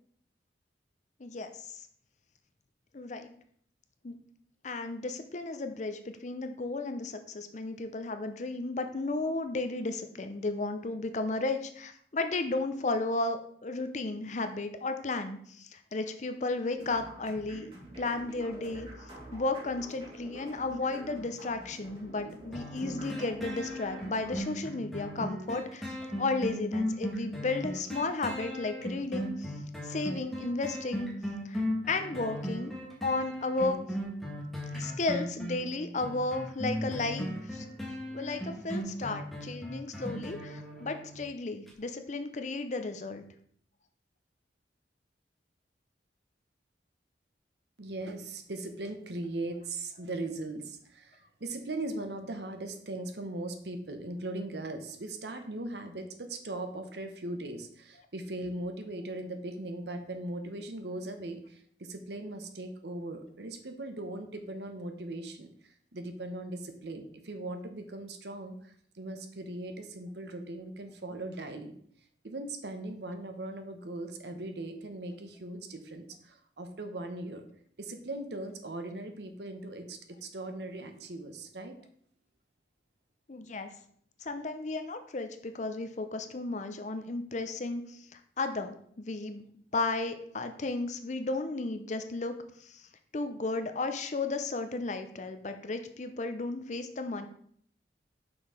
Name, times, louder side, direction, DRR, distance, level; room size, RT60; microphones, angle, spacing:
voice 1, 1.2-1.8 2.9-3.3 4.0-4.2 4.6-17.7 18.0-18.9 19.3-29.5 29.8-31.1 31.5-32.7 33.0-33.8 34.7-37.3 37.5-37.6 38.1-43.2 83.3-83.7 84.2-89.4 89.7-92.8 93.1-97.3, left 3 dB, 40° left, 8 dB, 0.6 m, -34 dB
sound 1, 16.7-24.4, right 1 dB, 35° right, 2.3 m, -48 dB
sound 2, 22.5-41.2 41.7-41.8, equal, ahead, 1.3 m, -37 dB
voice 2, 47.8-71.7 72.2-77.4 77.8-81.8, right 2 dB, 70° right, 7 dB, 0.9 m, -39 dB
5.8 x 4.6 x 4.9 m, 0.62 s
head